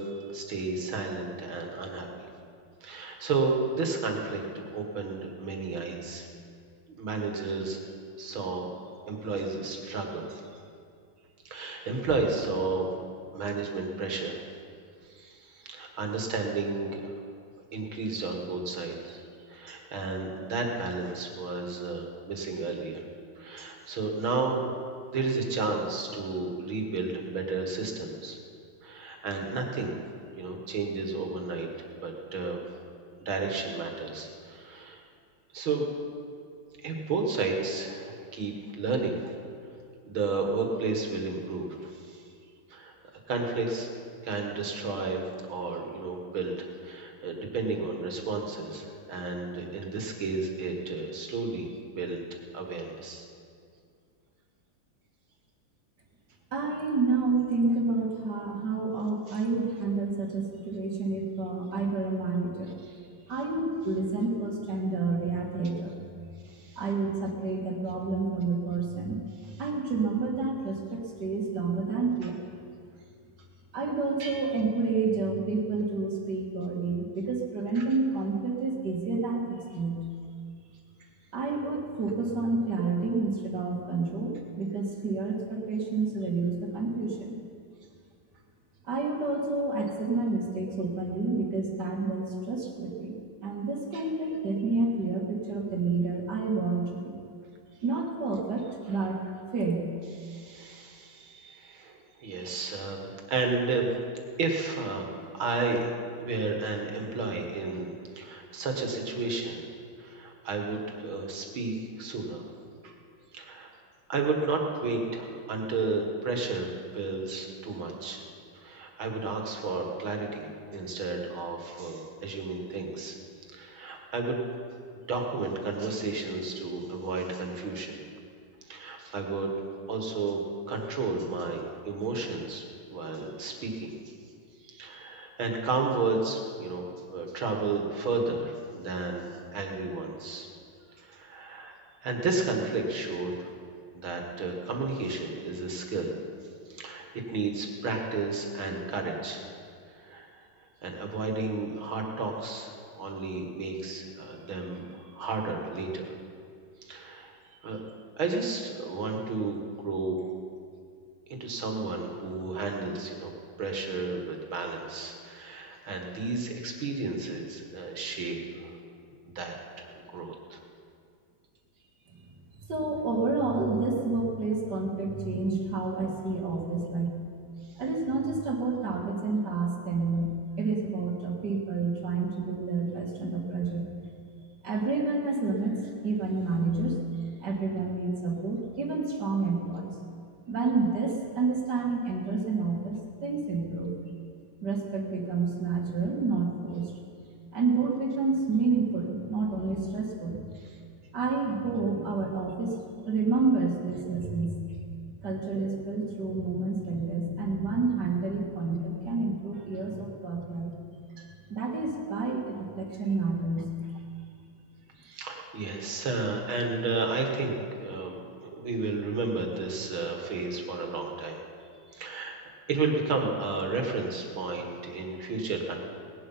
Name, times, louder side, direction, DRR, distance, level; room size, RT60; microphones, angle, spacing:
voice 1, 0.0-2.3 2.8-6.3 6.9-7.8 8.2-8.7 9.1-10.4 11.5-12.9 13.3-14.4 15.0-17.3 17.7-19.2 19.5-23.0 23.4-24.6 25.1-28.4 28.8-30.0 30.4-31.7 31.9-32.7 33.3-35.0 35.5-35.9 36.8-39.4 40.1-42.2 42.7-42.9 43.3-43.9 44.2-53.3 59.3-59.4 62.8-62.9 66.4-66.8 74.2-74.4 77.8-77.9 93.9-94.0 100.3-103.9 104.4-105.8 106.2-109.7 110.0-112.5 112.8-112.9 113.3-113.7 114.1-118.2 118.5-123.2 123.5-124.4 125.1-128.0 128.7-129.5 129.9-132.6 132.9-134.1 134.6-140.5 141.0-143.5 143.9-146.2 146.7-149.4 149.9-156.1 156.8-157.8 158.2-160.3 161.3-163.3 163.6-168.8 169.4-170.6 211.2-211.3 215.0-221.4 221.9-225.8, right 3 dB, 85° right, 2 dB, 2.5 m, -32 dB
voice 2, 56.5-62.8 63.3-66.0 66.8-69.2 69.6-72.4 73.7-80.0 81.3-87.4 88.8-97.1 97.8-99.2 99.5-99.9 172.7-177.1 177.8-180.3 180.6-183.9 184.6-185.8 186.0-187.0 187.4-189.9 190.5-193.9 194.6-197.0 197.5-200.4 201.1-204.6 205.2-210.7 211.5-213.7, right 3 dB, 55° right, 0 dB, 2.5 m, -29 dB
18.5 x 11.0 x 5.6 m, 2.3 s
omnidirectional pair, 2.2 m